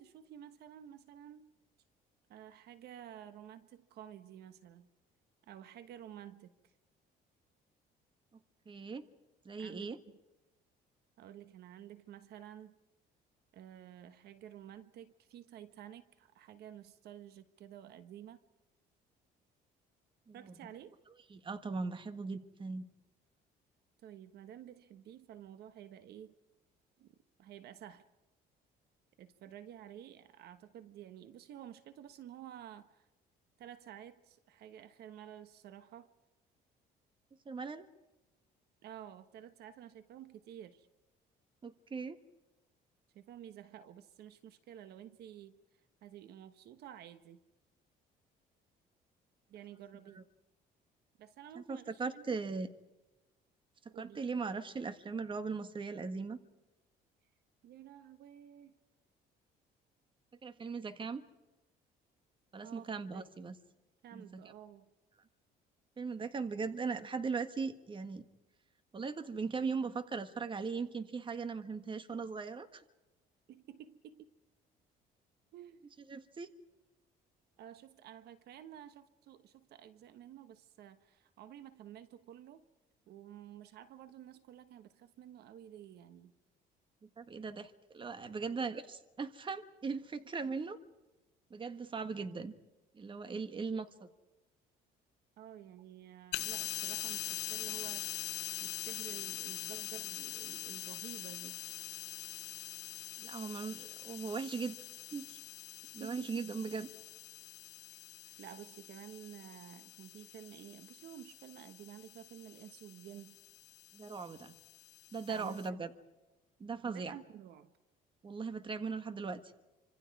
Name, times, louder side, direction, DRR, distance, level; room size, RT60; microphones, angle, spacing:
voice 1, 0.0-1.5 2.3-4.9 5.4-6.7 9.6-10.2 11.2-12.8 13.5-18.4 20.3-20.9 24.0-26.3 27.0-27.1 27.4-28.1 29.2-33.1 33.6-36.1 38.8-40.9 43.1-45.6 46.0-47.4 49.5-50.3 51.2-52.4 53.9-54.2 57.6-58.8 62.6-63.2 64.0-64.9 73.5-74.3 75.5-75.9 77.6-82.6 83.1-86.3 95.4-98.1 98.6-101.6 106.0-106.5 108.4-113.4 115.3-115.9 116.8-117.7, right 10 dB, 70° right, 11 dB, 1.3 m, -52 dB
voice 2, 8.7-9.0 9.5-10.0 20.3-20.4 21.3-22.9 37.5-37.9 41.6-42.2 51.6-52.7 53.9-56.4 60.4-61.2 62.5-63.6 64.1-64.4 66.0-68.3 68.9-72.8 76.1-76.5 87.0-90.8 91.5-92.5 92.9-94.1 103.2-104.7 105.1-105.4 105.9-106.9 113.9-114.5 115.1-115.9 116.6-117.2 118.2-119.4, right 4 dB, 30° right, 10 dB, 1.6 m, -39 dB
sound 1, 96.3-115.7, left 16 dB, 85° left, 0.9 m, -44 dB
28.5 x 26.0 x 4.8 m, 1.0 s
cardioid pair, 110°, 17 cm